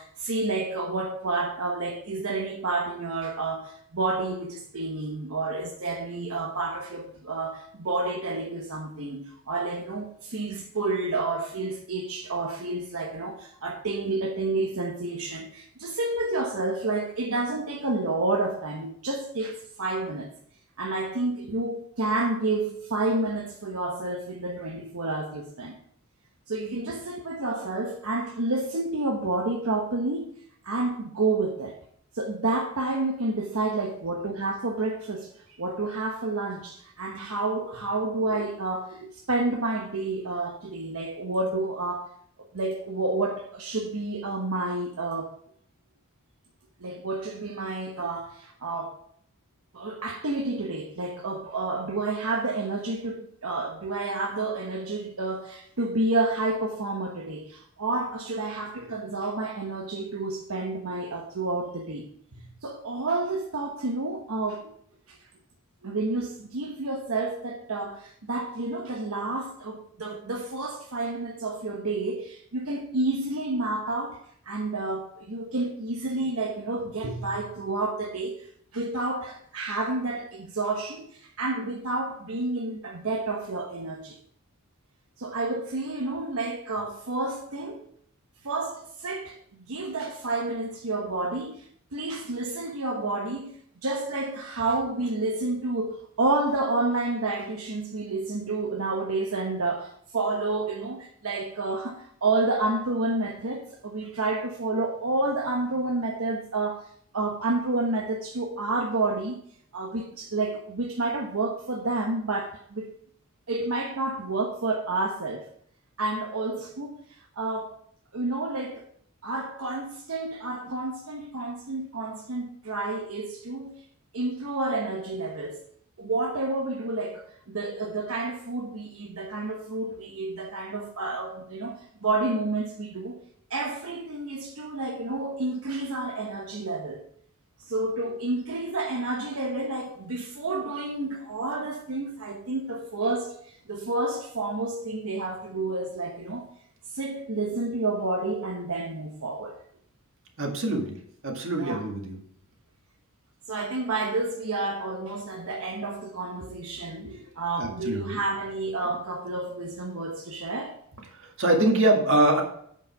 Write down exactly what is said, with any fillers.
see like uh, what part of like is there any part in your uh, body which is paining, or is there any uh, part of your uh, body telling you something, or like you know feels pulled or feels itched or feels like you know a tingly a tingly sensation. Just sit with yourself, like it doesn't take a lot of time, it just takes five minutes. And I think you can give five minutes for yourself in the twenty-four hours you spend. So you can just sit with yourself and listen to your body properly and go with it. So that time you can decide like what to have for breakfast, what to have for lunch, and how how do I uh, spend my day uh, today. Like what do uh, like what, what should be uh, my uh, like what should be my uh, uh, uh, activity today, like uh, uh, do I have the energy to uh, do I have the energy uh, to be a high performer today, or should I have to conserve my energy to spend my uh, throughout the day. So all these thoughts, you know uh, when you s- give yourself that uh, that you know the last uh, the, the first five minutes of your day, you can easily map out, and uh, you can easily like you know get by throughout the day without having that exhaustion and without being in a debt of your energy. So I would say, you know, like uh, first thing, first sit, give that five minutes to your body. Please listen to your body, just like how we listen to all the online dietitians we listen to nowadays and uh, follow, you know, like uh, all the unproven methods. We try to follow all the unproven methods, uh, uh, unproven methods to our body, uh, which like which might have worked for them, but which it might not work for ourselves. And also uh, you know like our constant our constant constant constant try is to improve our energy levels. Whatever we do, like the the kind of food we eat, the kind of fruit we eat, the kind of uh, you know body movements we do, everything is to like you know increase our energy level. So to increase the energy level, like before doing all these things, I think the first the first foremost thing they have to do is like you know sit, listen to your body, and then move forward. Absolutely. Absolutely Yeah. agree with you. So I think by this we are almost at the end of the conversation. Um, do you Absolutely. have any uh, couple of wisdom words to share? So I think, yeah, uh,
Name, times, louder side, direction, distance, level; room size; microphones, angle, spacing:
voice 1, 0.0-20.3 20.8-25.8 26.5-30.3 30.6-31.8 32.1-42.1 42.5-45.3 46.8-49.0 49.7-62.1 62.4-64.7 65.1-65.2 65.8-74.2 74.5-84.2 85.2-87.8 88.4-89.4 89.7-93.5 93.8-109.4 109.7-112.9 113.5-115.5 116.0-117.8 118.1-118.8 119.2-123.7 124.1-125.6 126.0-133.2 133.5-137.0 137.6-146.5 146.9-149.6 151.5-151.9 153.5-160.8, right 2 dB, 80° right, 1.1 m, -30 dB
voice 2, 150.4-150.9 151.2-152.2 157.6-158.0 161.4-162.4, right 1 dB, 60° right, 1.9 m, -23 dB
8.8 x 5.3 x 5.8 m
head